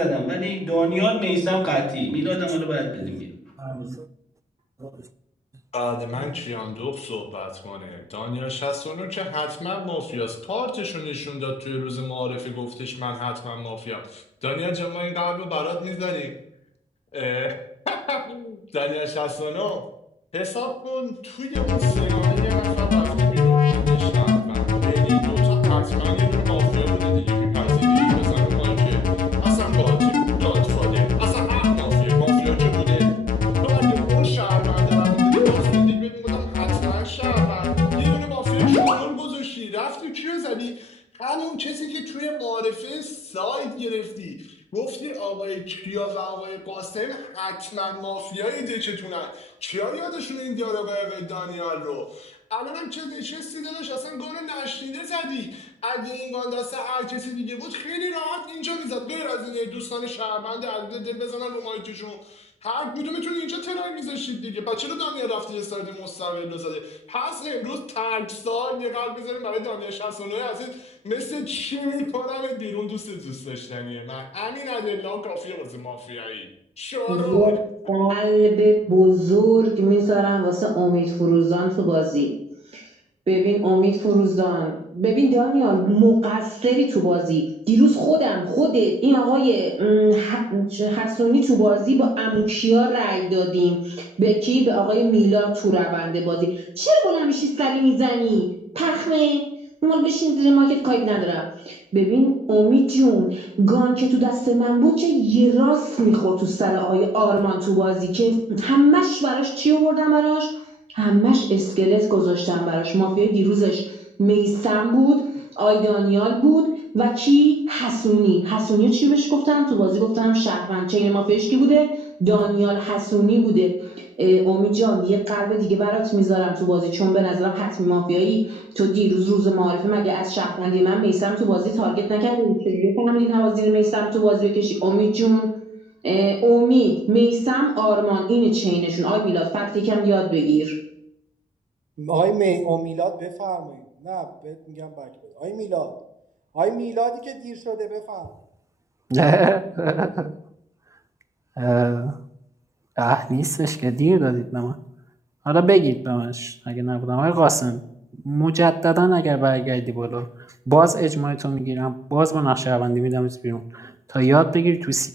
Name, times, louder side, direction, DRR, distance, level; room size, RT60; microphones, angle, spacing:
voice 1, 0.0-3.2, equal, 5° left, -3 dB, 2.4 m, -23 dB
voice 2, 3.6-4.0 149.1-150.3 151.6-152.2 153.0-154.7 155.5-157.8 158.2-160.3 160.7-165.1, right 3 dB, 20° right, 13 dB, 0.4 m, -20 dB
voice 3, 5.7-16.3 17.1-17.6 17.9-19.8 20.3-33.1 33.6-37.7 37.9-76.5 76.8-77.6, left 3 dB, 50° left, 4 dB, 0.8 m, -30 dB
sound 1, 21.5-35.9 36.3-36.9 37.2-38.1 38.4-39.0, left 5 dB, 80° left, 0.7 m, -19 dB
voice 4, 77.1-77.5 77.9-82.3 82.7-82.8 83.3-98.5 98.7-99.4 99.8-110.5 110.9-135.5 136.0-140.7, right 2 dB, 45° right, 0 dB, 0.9 m, -19 dB
voice 5, 142.0-145.9 146.5-148.3, right 5 dB, 70° right, 10 dB, 0.6 m, -25 dB
7.1 x 3.9 x 4.5 m, 0.75 s
wide cardioid pair, 115°, 14 cm